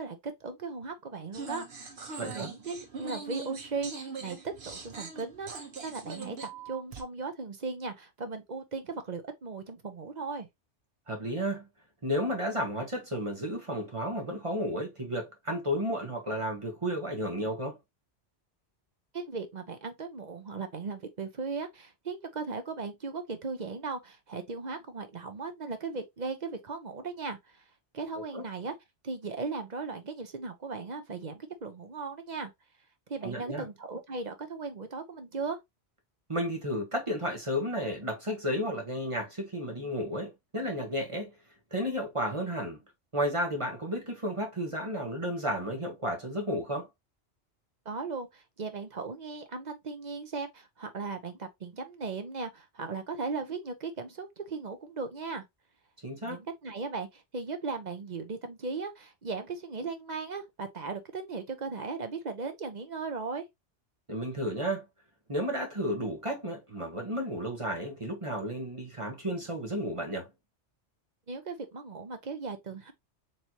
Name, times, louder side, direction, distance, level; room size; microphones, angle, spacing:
voice 1, 0.0-1.6 2.3-4.4 4.6-10.5 19.1-27.6 27.9-28.7 29.0-32.5 33.1-35.6 47.8-55.4 56.2-63.4 71.3-72.9, right 4 dB, 45° right, 0.9 m, -37 dB
sound 1, 1.3-7.0, right 4 dB, 60° right, 1.2 m, -42 dB
voice 2, 2.2-2.5 11.1-11.6 12.0-17.8 28.3-28.4 33.2-33.6 36.3-41.3 41.7-42.8 43.1-46.9 56.0-56.4 64.1-64.8 65.3-70.3, equal, 25° right, 1.3 m, -32 dB
4.2 x 3.3 x 2.8 m
omnidirectional pair, 1.2 m